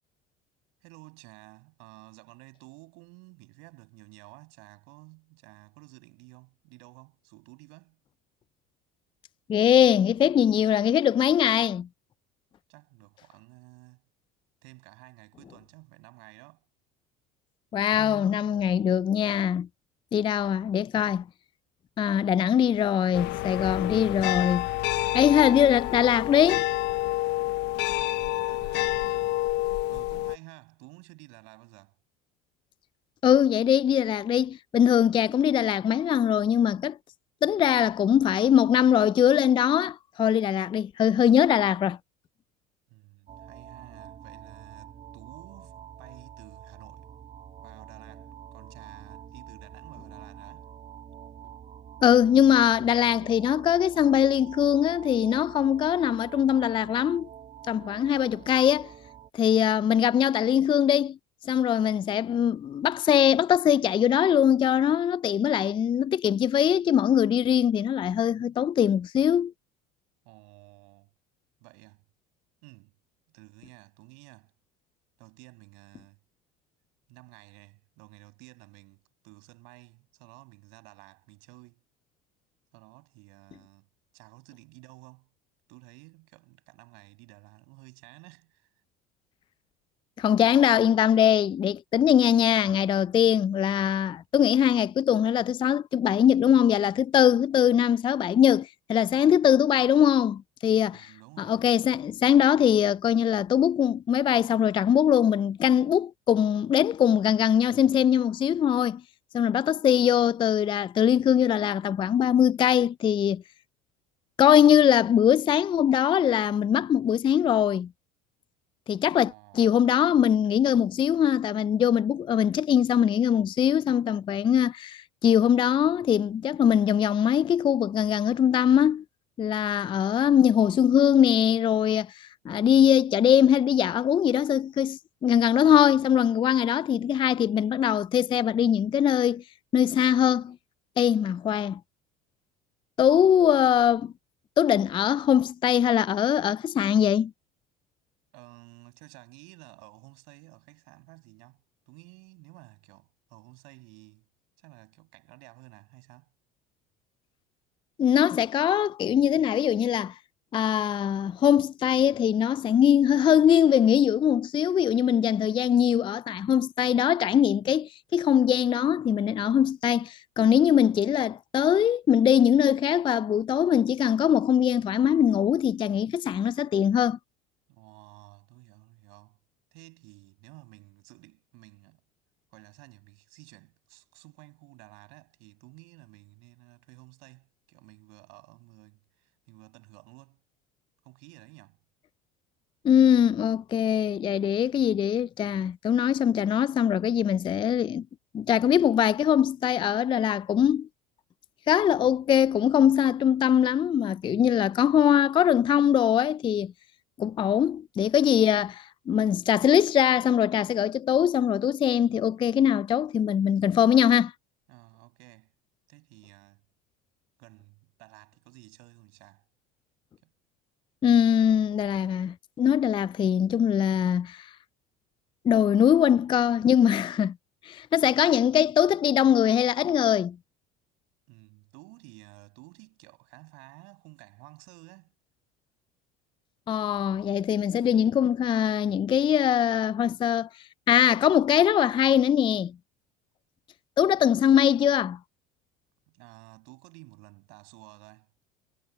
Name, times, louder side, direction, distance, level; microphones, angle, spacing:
voice 1, 0.8-8.0 12.7-14.0 14.6-16.7 27.9-29.5 29.9-32.0 42.9-47.1 47.6-50.7 70.2-71.1 71.6-72.0 72.6-72.9 73.3-74.5 75.2-76.2 77.1-81.8 82.7-83.9 84.1-85.3 85.7-88.7 100.9-101.7 119.0-119.7 148.3-151.6 151.9-154.3 154.6-156.3 177.7-179.4 179.7-182.0 182.5-190.4 191.0-191.8 214.7-215.5 215.9-216.6 217.4-219.5 220.2-220.3 231.3-235.1 246.1-248.3, right 33 dB, 70° right, 7.0 m, -52 dB
voice 2, 9.5-11.9 17.7-19.7 20.1-21.2 22.0-24.7 25.1-26.6 33.2-37.0 37.4-42.0 52.0-57.3 57.7-58.9 59.3-61.2 61.5-69.5 90.2-101.0 101.4-109.0 109.3-113.4 114.4-117.9 118.9-129.0 129.4-139.4 139.7-140.6 141.0-141.8 143.0-144.1 144.6-147.3 158.0-160.1 160.5-177.2 192.8-198.1 198.3-200.9 201.7-206.7 207.2-214.3 221.0-224.5 225.4-227.4 227.7-230.4 236.7-240.5 240.9-242.7 244.0-245.2, left 9 dB, 25° left, 0.3 m, -22 dB
sound 1, 23.1-30.4, left 19 dB, 60° left, 0.7 m, -28 dB
sound 2, 43.3-59.3, right 9 dB, 35° right, 1.8 m, -47 dB
hypercardioid pair, 80°, 21 cm